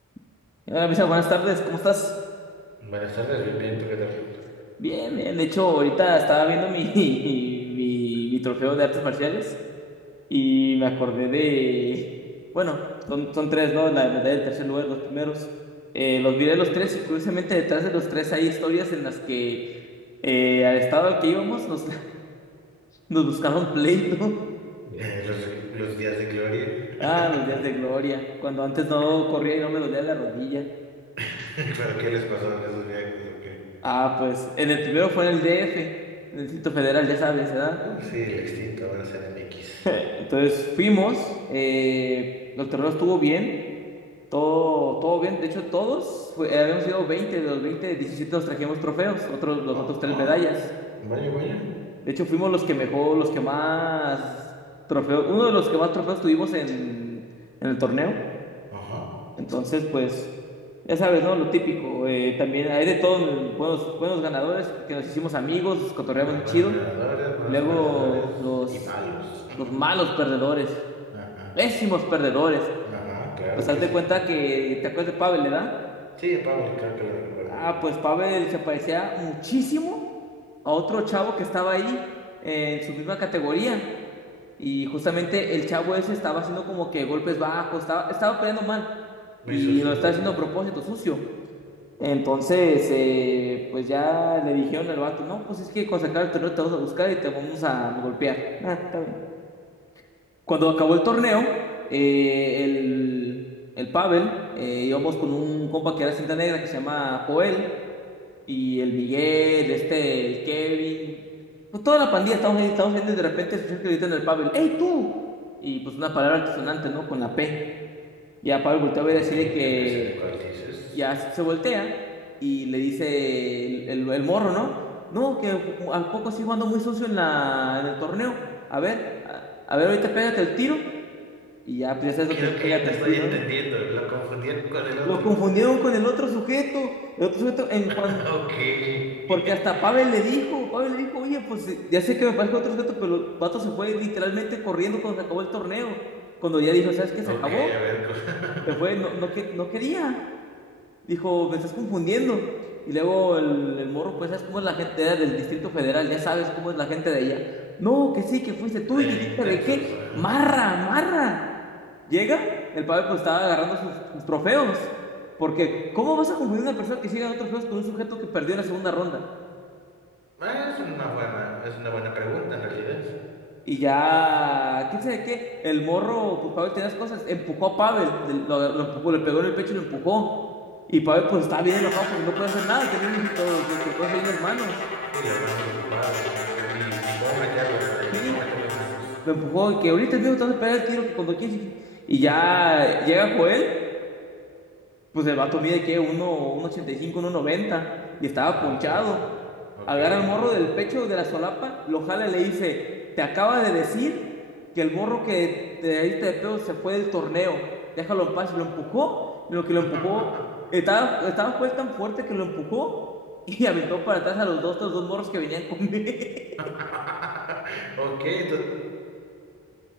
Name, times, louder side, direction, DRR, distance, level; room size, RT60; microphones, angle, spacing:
voice 1, 0.7-2.1 4.8-9.4 10.3-12.0 12.5-12.8 13.1-15.4 15.9-19.6 20.2-22.0 23.1-24.4 27.0-30.7 33.8-35.9 36.3-37.8 39.9-42.3 42.6-43.5 44.3-50.5 52.1-54.4 54.9-57.2 57.6-58.2 59.4-60.2 60.9-66.8 67.5-68.7 69.6-70.7 71.6-72.7 73.7-75.7 77.5-80.0 80.6-82.0 82.4-83.9 84.6-88.9 89.5-91.3 92.0-99.2 100.5-101.5 101.9-103.4 103.8-107.7 108.5-111.2 111.7-115.1 115.6-117.5 118.4-120.1 120.9-121.9 122.4-124.7 125.1-128.4 128.7-129.4 129.7-130.8 131.7-133.4 135.1-136.9 137.2-138.2 139.3-146.0 146.4-147.7 148.7-150.2 151.1-152.4 152.9-157.4 157.8-159.8 160.1-161.4 162.1-164.8 165.4-169.2 173.7-180.3 180.9-184.7 188.1-188.4 189.3-191.7 192.1-193.7 195.1-197.9 198.2-199.2 199.9-202.8 203.2-204.2 204.8-207.6 208.0-209.2 209.5-210.3 210.7-213.0 213.5-216.2, left 1 dB, 15° left, 4 dB, 1.8 m, -23 dB
voice 2, 2.8-4.4 24.9-27.6 31.2-33.6 37.8-39.9 46.4-46.7 49.7-50.3 51.0-51.7 58.7-59.1 66.1-68.3 68.7-69.7 71.1-71.6 72.8-74.0 76.2-77.6 89.4-90.3 119.1-121.0 132.3-135.3 138.1-140.2 147.2-148.7 149.2-149.4 158.9-160.3 170.4-173.2 185.1-189.2 198.4-199.0 199.8-200.5 209.9-210.4 216.6-218.6, right 1 dB, 50° right, 3 dB, 5.6 m, -29 dB
sound 1, 181.7-190.1, left 3 dB, 35° left, 5.4 m, -29 dB
28.0 x 27.0 x 6.8 m, 2.5 s
head